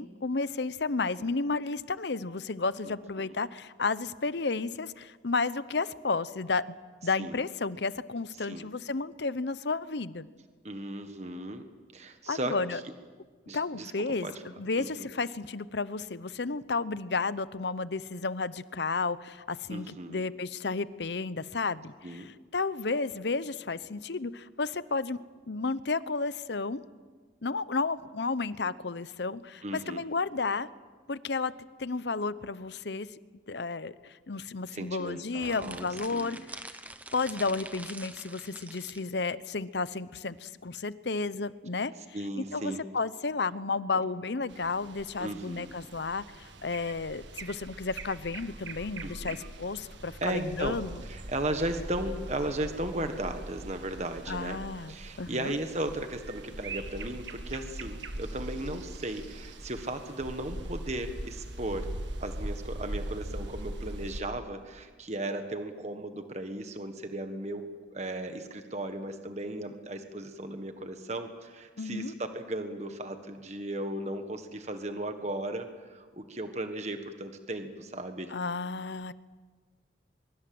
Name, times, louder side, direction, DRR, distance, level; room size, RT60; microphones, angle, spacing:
voice 1, 0.0-6.6 7.0-10.3 12.3-12.8 13.5-14.3 14.6-25.2 25.5-26.8 27.4-30.7 31.1-31.5 31.8-33.1 33.5-36.4 37.1-41.9 42.4-51.0 54.3-55.5 71.8-72.1 78.3-79.1, left 4 dB, 65° left, 16 dB, 0.8 m, -32 dB
voice 2, 2.8-3.3 7.2-7.4 8.5-8.7 10.6-11.6 11.9-12.8 13.5-13.9 14.2-14.3 14.8-15.1 19.7-20.2 22.0-22.3 29.6-30.0 34.7-36.4 42.1-42.8 45.2-45.7 49.0-49.4 50.2-50.8 51.0-54.6 54.9-61.9 62.2-67.6 67.9-78.3, right 1 dB, 35° right, 7 dB, 1.5 m, -36 dB
sound 1, 35.4-39.1, right 2 dB, 10° right, 1.0 m, -45 dB
sound 2, 44.5-64.2, right 1 dB, 80° right, 1.7 m, -41 dB
23.5 x 23.5 x 7.8 m, 1.4 s
head